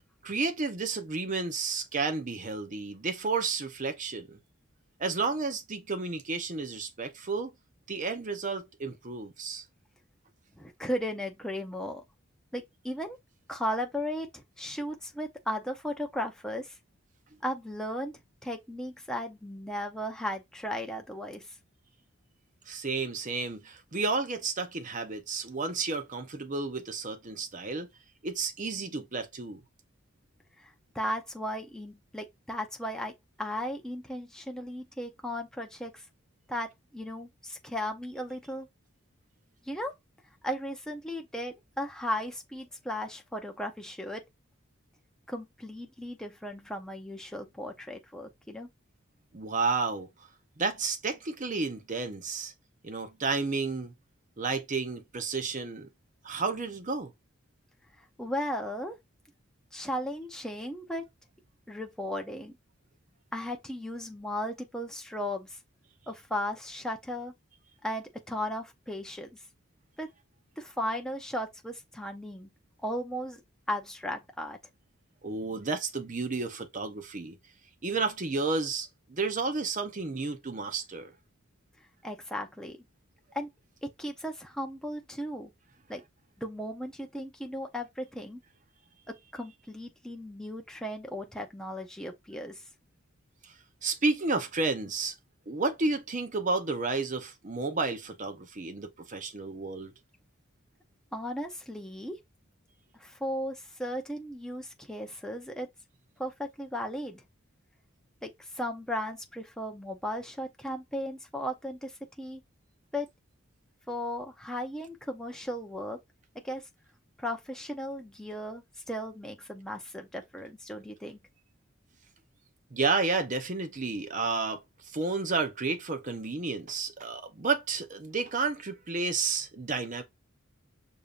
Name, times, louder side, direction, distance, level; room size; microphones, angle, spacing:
voice 1, 0.2-4.4 5.0-7.5 7.9-9.6 22.7-27.9 28.2-29.6 49.3-50.1 50.6-52.5 52.8-53.9 54.4-55.9 56.2-57.1 75.2-77.4 77.8-81.1 93.4-93.5 93.8-95.1 95.5-99.9 122.7-130.0, right 4 dB, 35° right, 0.6 m, -31 dB
voice 2, 10.6-12.0 12.5-13.2 13.5-16.8 17.4-21.6 30.6-33.1 33.4-36.0 36.5-38.7 39.6-39.9 40.4-44.2 45.3-48.7 58.2-59.0 59.7-61.0 61.7-62.5 63.3-65.6 66.1-67.3 67.8-69.3 70.0-70.1 70.6-72.5 72.8-73.4 73.7-74.6 82.0-82.8 83.3-83.5 83.8-85.5 85.9-86.0 86.4-88.4 89.3-92.6 101.1-102.2 102.9-105.7 106.2-107.2 108.2-112.4 112.9-113.1 113.9-116.0 116.4-116.6 117.2-121.2, equal, 5° left, 0.6 m, -36 dB
6.7 x 2.7 x 2.4 m
head